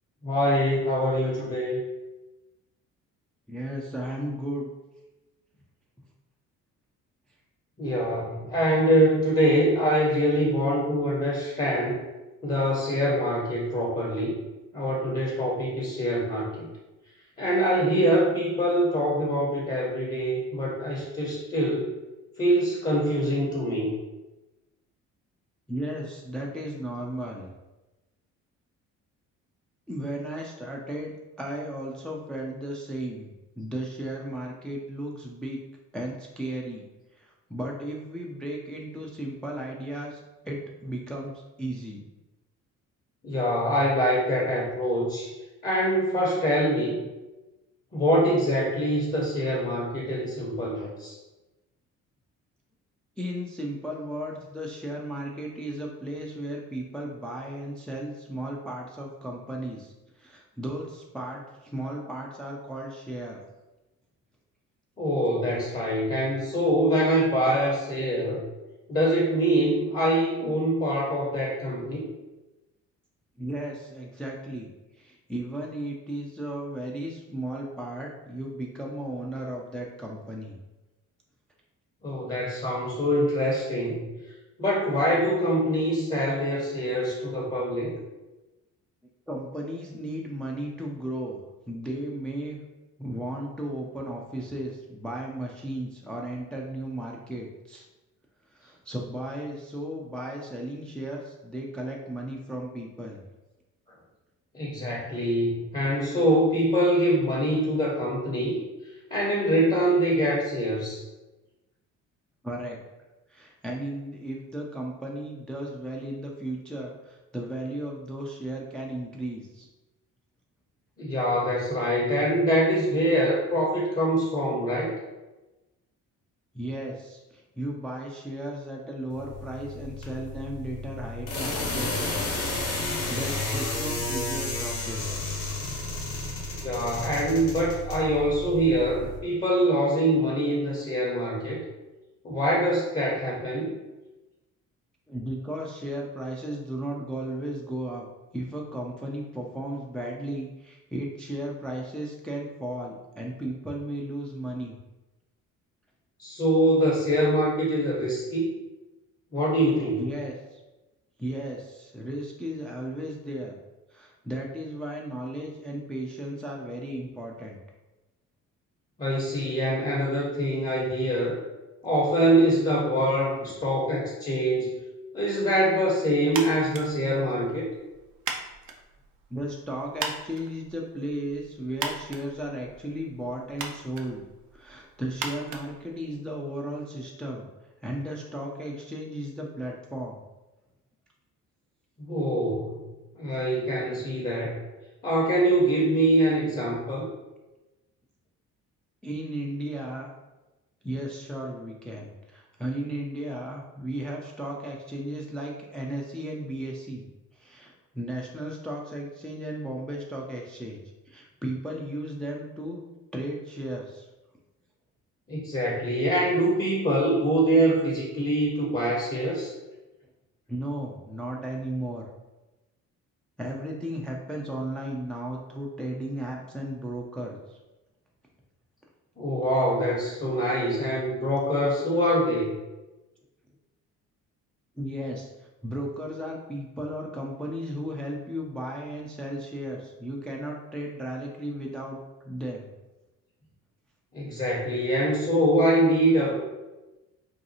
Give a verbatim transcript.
Hi, how are you today? Yes, I am good. Yeah, and uh, today I really want to understand the share market properly. Our today's topic is share market. And I hear people talk about it every day, but I st still feels confusing to me. Yes, that is normal. When I started, I also felt the same. The share market looks big and scary, but if we break into simple ideas, it becomes easy. Yeah, I like that approach. And first tell me, what exactly is the share market in simple words? In simple words, the share market is a place where people buy and sell small parts of companies. Those parts, small parts are called share. Oh, that's right. And so when I buy a share, does it mean I own part of that company? Yes, exactly. Even it is a very small part, you become a owner of that company. Oh, that sounds so interesting. But why do companies sell their shares to the public? Companies need money to grow. They may want to open offices, buy machines, or enter new markets. So by so by selling shares, they collect money from people. Exactly. And so people give money to the company and in return they get shares. Correct. And in if the company does well in the future, the value of those share can increase. Yeah, that's right. And that is where profit comes from, right? Yes, you buy shares at a lower price and sell them later higher to shareholders. That difference is your profit. Yeah, and but I also hear people losing money in the share market. Why does that happen? Because share prices do not go- always go up. If a company performs badly, its share prices can fall and people may lose money. So the share market is risky. What do you think? Yes, yes, risk is always there. That is why knowledge and patience are very important. I see. And another thing I hear often is the word stock exchange. Is that the same as the share market? The stock exchange is the place where shares are actually bought and sold. The share market is the overall system, and the stock exchange is the platform. Oh, I can see that. Uh, can you give me an example? In India, yes, sure, we can. Uh, In India, we have stock exchanges like N S E and B S E, National Stocks Exchange and Bombay Stock Exchange. People use them to trade shares. Exactly. And do people go there physically to buy shares? No, not anymore. Everything happens online now through trading apps and brokers. Oh, wow, that's so nice. And brokers, who are they? Yes, brokers are people or companies who help you buy and sell shares. You cannot trade directly without them. Exactly. And so I need a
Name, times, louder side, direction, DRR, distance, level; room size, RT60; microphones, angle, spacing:
voice 1, 0.2-1.8 7.8-12.0 12.4-14.4 14.7-16.7 17.4-21.9 22.4-23.9 43.2-45.3 45.6-47.0 47.9-51.2 65.0-68.5 68.9-72.1 82.0-84.1 84.6-88.0 104.5-108.6 109.1-111.0 121.0-125.0 136.5-141.6 142.2-143.7 156.2-158.5 159.3-160.0 169.0-171.4 171.8-174.8 175.1-177.7 192.0-192.8 193.2-194.6 195.0-197.1 215.3-219.5 229.2-232.5 244.1-246.4, equal, 20° left, -4 dB, 0.7 m, -24 dB
voice 2, 3.5-4.7 25.7-27.5 29.9-35.6 35.9-36.8 37.1-42.0 53.2-63.4 73.4-74.7 75.0-80.6 89.3-91.4 91.7-92.6 93.0-97.9 98.5-103.2 112.4-112.8 113.3-119.7 126.5-132.3 132.6-135.0 145.1-148.1 148.3-154.8 160.0-160.6 161.2-163.6 163.9-167.6 179.3-184.2 184.5-187.5 187.8-190.2 199.0-200.1 200.8-207.1 207.4-210.8 211.1-212.8 213.1-214.1 220.5-222.0 223.4-227.6 234.8-235.3 235.6-242.0 242.3-242.7, right 1 dB, ahead, -1 dB, 0.4 m, -35 dB
sound 1, 129.1-139.2, left 2 dB, 70° left, 0.8 m, -32 dB
sound 2, 176.3-186.5, right 4 dB, 60° right, 0.5 m, -39 dB
2.7 x 2.3 x 2.8 m, 1.1 s
hypercardioid pair, 50°, 40 cm